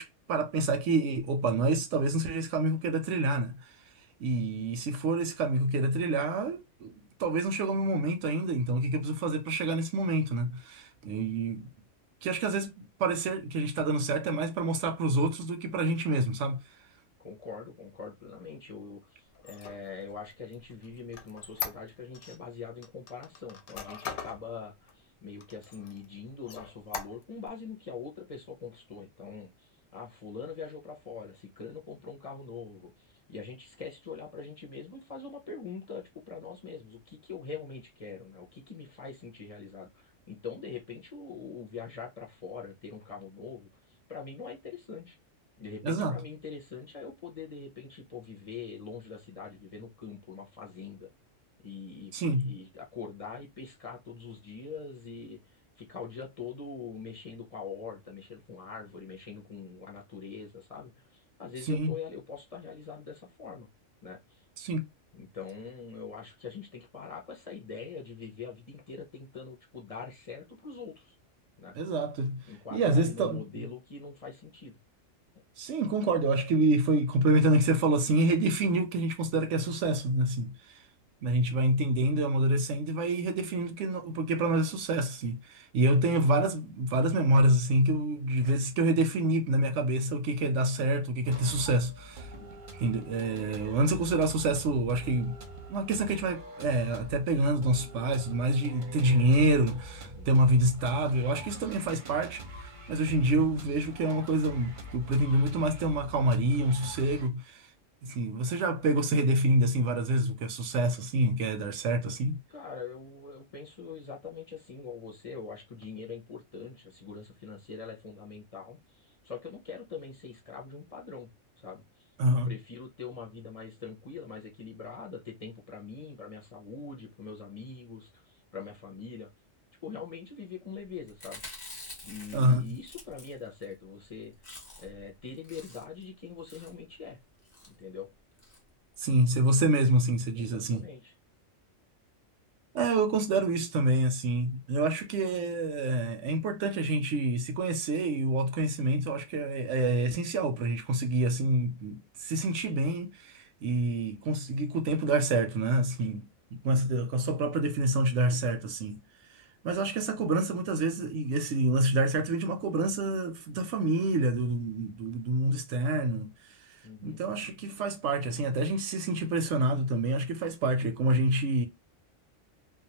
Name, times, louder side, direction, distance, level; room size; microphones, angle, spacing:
voice 1, 0.0-3.6 4.2-11.7 12.2-16.6 45.8-46.2 52.1-52.5 61.7-61.9 64.6-64.9 71.7-72.4 72.7-73.6 75.6-80.8 81.2-92.3 92.8-95.3 95.7-107.6 108.0-112.4 122.2-122.5 132.3-132.6 139.0-140.9 142.7-159.0 159.6-166.3 167.0-171.7, right 1 dB, 75° right, 0.9 m, -27 dB
voice 2, 17.2-45.2 45.6-51.1 51.6-55.4 55.8-63.7 64.0-64.4 65.1-71.2 71.6-71.8 72.4-74.8 92.3-92.6 100.1-100.3 112.5-121.3 121.6-129.3 129.8-131.4 132.0-134.3 134.8-137.2 137.7-138.1 140.4-141.1 166.8-167.2, left 5 dB, 40° left, 0.6 m, -43 dB
Squeak, 19.4-22.4 22.8-24.4 24.9-25.0 25.4-26.1 26.4-27.5, left 7 dB, 65° left, 0.8 m, -40 dB
sound 1, 91.2-107.3, right 1 dB, 45° right, 0.7 m, -45 dB
Chewing mastication, 131.1-133.7 134.0-134.1 134.3-135.0 135.3-136.0 136.5-136.8 137.4-137.7 138.4-138.6 138.9-139.0 139.2-139.3, left 1 dB, 20° left, 0.9 m, -47 dB
2.3 x 2.3 x 2.8 m
omnidirectional pair, 1.3 m